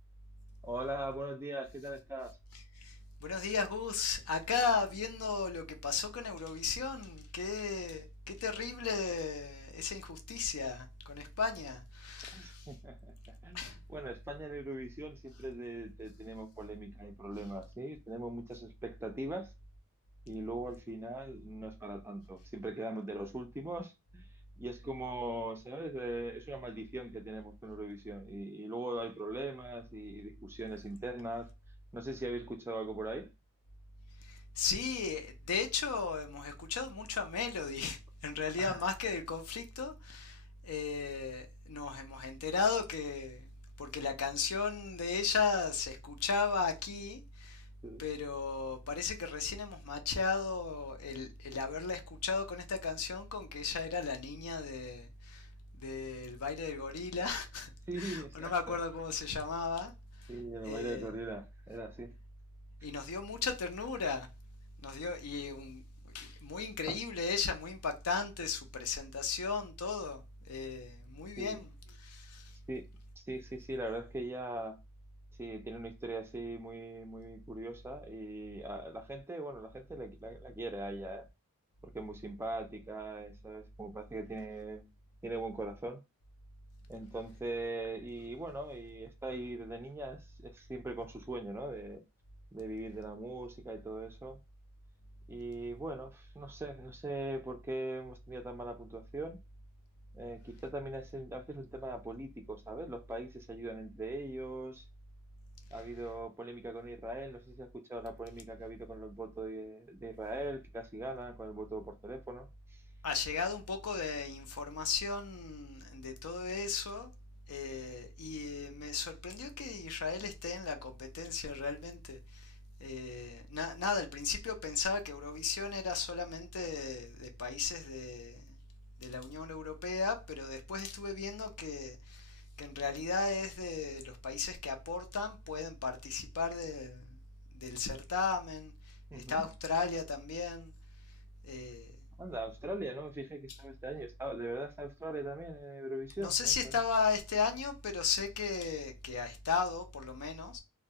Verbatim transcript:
Hola, buenos días, ¿qué tal estás? Buenos días, Gus. Acá viendo lo que pasó con Eurovisión. Qué, qué terrible esa injusticia con España. Bueno, España en Eurovisión siempre de- de- tenemos polémica y problemas, ¿sí? Tenemos muchas expectativas y luego al final no es para tanto. Siempre quedamos de los últimos y es como, ¿sabes? Eh, es una maldición que tenemos con Eurovisión y, y luego hay problemas y discusiones internas. No sé si habéis escuchado algo por ahí. Sí, de hecho hemos escuchado mucho a Melody. En realidad, más que del conflicto, eh, nos hemos enterado que, porque la canción de ella se escuchaba aquí, pero parece que recién hemos macheado el, el haberla escuchado con esta canción con que ella era la niña de del baile del gorila, Sí, o no me exacto. acuerdo cómo se llamaba, Sí, el baile de eh, Corriera, era así. y nos dio mucha ternura, nos dio, y un- muy increíble ella, muy impactante, su presentación, todo, eh, muy Sí. bien. Sí, sí, sí, sí, la verdad es que ella sí tiene una historia así muy, muy curiosa y a la gente, bueno, la gente le- la, la quiere a ella, ¿eh? Porque es muy simpática, es, ¿sabes? Como parece que tiene, tiene buen corazón. Entonces, y bueno, y está ahí desde niña, es, es siempre con su sueño, ¿no? De, de vivir de la música y todo eso. Y bueno, no sé, no sé por qué hemos tenido tan mala puntuación. Eh, quizá también es el- a veces un tema político, ¿sabes? Los países se ayudan entre ellos. Ha habido polémica con Israel. No sé si has escuchado la polémica que ha habido con los votos de, de Israel, que casi ganan con el voto por teléfono. Ha llegado un poco de información de todo eso, eh, y me sorprendió que Israel esté en la competencia realmente. Eh, na- nada, al principio pensaba que Eurovisión era solamente de, de países de, de la Unión Europea, pero después estuve viendo que, que en realidad es de los países que aportan, pueden participar de- del certamen. Está Ujú. Australia también. eh, Anda, Australia, ¿no? Me fijé que estaba este año. Estaba- ¿de verdad está Australia también en No Eurovisión? sé No si sabía. estaba este año, pero sé que, que ha estado, por lo menos.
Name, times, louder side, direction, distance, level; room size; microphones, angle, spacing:
voice 1, 0.6-2.4 12.3-13.6 13.9-19.5 20.3-24.3 24.6-31.5 31.9-33.3 38.6-38.8 47.8-48.1 57.9-58.8 60.3-62.1 66.9-67.0 71.4-71.6 72.7-72.9 73.2-74.8 75.4-81.3 81.9-84.9 85.2-86.0 86.9-92.0 92.5-94.4 95.3-99.4 100.1-104.8 105.7-112.8 139.1-139.4 142.2-146.8, right 1 dB, 10° right, 0.3 m, -41 dB
voice 2, 2.8-12.8 13.5-13.8 34.2-47.7 48.0-55.5 55.8-57.7 58.0-59.9 60.2-60.4 60.7-61.1 62.8-64.3 64.8-71.7 72.0-72.5 113.0-117.1 117.5-122.5 122.8-128.6 129.0-137.2 137.5-140.7 141.4-141.9 146.2-150.6, left 5 dB, 85° left, 0.5 m, -36 dB
2.2 x 2.1 x 2.6 m
head